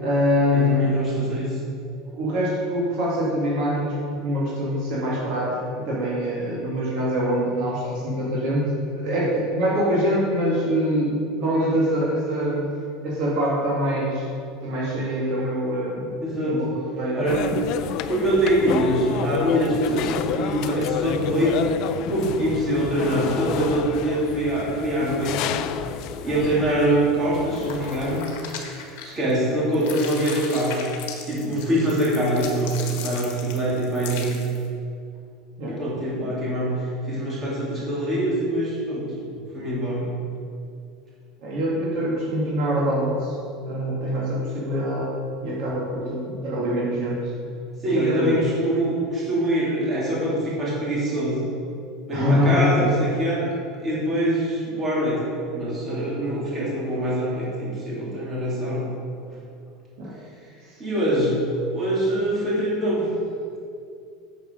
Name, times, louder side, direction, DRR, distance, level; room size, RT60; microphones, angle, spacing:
voice 1, 0.0-0.9 2.1-12.7 13.0-14.3 14.6-16.1 16.4-16.7 17.0-17.2 35.6-35.8 41.4-43.4 43.6-45.1 45.4-47.3 47.8-48.4 52.1-52.9 60.0-60.2, equal, 50° right, -5 dB, 2.0 m, -24 dB
voice 2, 0.5-1.5 16.2-16.6 17.1-17.6 18.0-21.7 22.1-25.6 26.2-28.3 29.0-30.8 31.3-34.4 35.7-39.1 39.5-40.1 47.8-51.5 52.1-53.5 53.8-55.2 55.5-58.8 60.8-63.1, right 1 dB, 20° right, -6 dB, 2.4 m, -24 dB
sound 1, 17.3-28.2, left 10 dB, 45° left, 0.4 m, -30 dB
sound 2, 27.5-29.4 29.7-34.7, left 6 dB, 70° left, 1.4 m, -38 dB
8.9 x 6.8 x 5.1 m, 2.4 s
cardioid pair, 170°, 0 cm